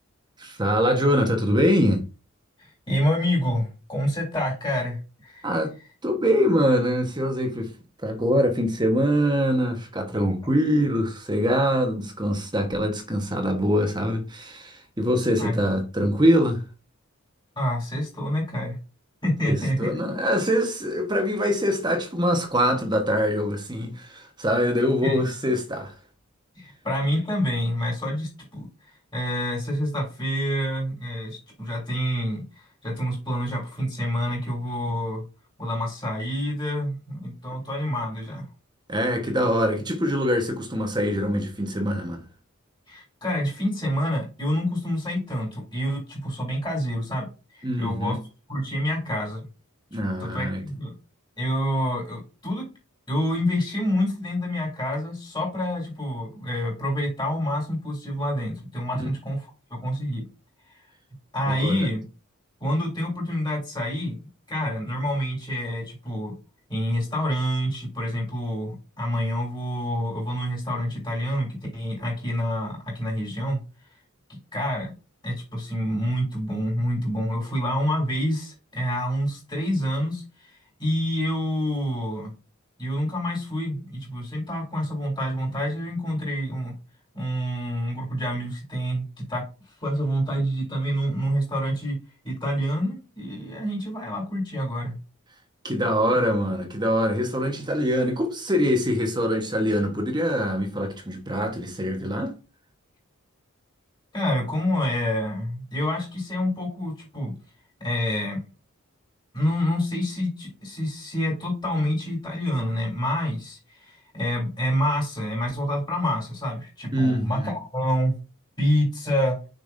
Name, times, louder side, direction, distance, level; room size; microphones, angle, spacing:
voice 1, 0.4-2.0 5.4-5.7 6.0-7.7 8.0-16.6 19.5-25.9 38.9-42.2 47.6-48.1 49.9-50.6 58.9-59.1 61.5-61.9 95.6-102.3 116.9-117.5, equal, 20° right, 1.5 m, -24 dB
voice 2, 2.6-5.5 15.4-15.6 17.6-18.8 19.2-19.9 25.0-25.2 26.6-35.2 35.6-38.5 42.9-47.3 47.5-48.2 48.5-49.5 49.9-50.9 51.4-52.6 53.1-60.2 61.3-62.0 62.6-64.2 64.5-66.3 66.7-73.6 74.3-74.9 75.2-82.3 82.8-86.7 87.1-92.0 92.2-95.0 104.1-107.3 107.8-108.4 109.3-118.1 118.6-119.4, equal, 20° left, 3.5 m, -27 dB
7.1 x 6.0 x 2.8 m
head